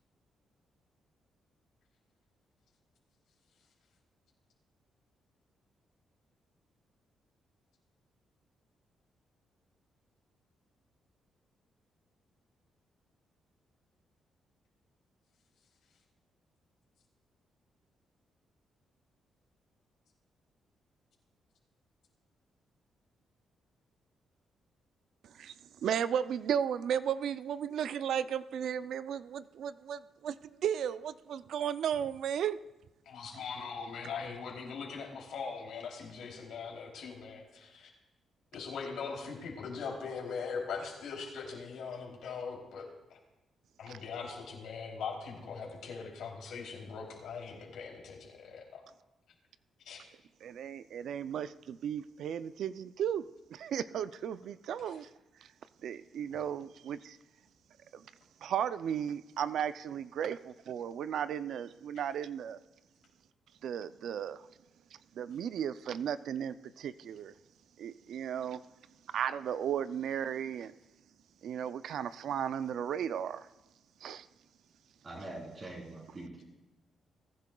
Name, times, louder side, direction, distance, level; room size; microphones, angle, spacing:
voice 1, 25.8-32.6 50.4-53.2 53.5-55.1 55.8-57.2 57.9-58.0 58.4-62.6 63.6-64.5 65.2-67.3 67.8-68.6 69.1-70.7 71.4-73.5 74.0-74.3, right 9 dB, 75° right, 0.3 m, -35 dB
voice 2, 33.0-37.9 38.5-43.2 43.8-48.8 49.8-50.0 54.8-55.0, left 5 dB, 85° left, 3.0 m, -41 dB
voice 3, 75.0-76.4, right 2 dB, 35° right, 3.4 m, -44 dB
19.5 x 10.5 x 2.3 m
cardioid pair, 85°, 0 cm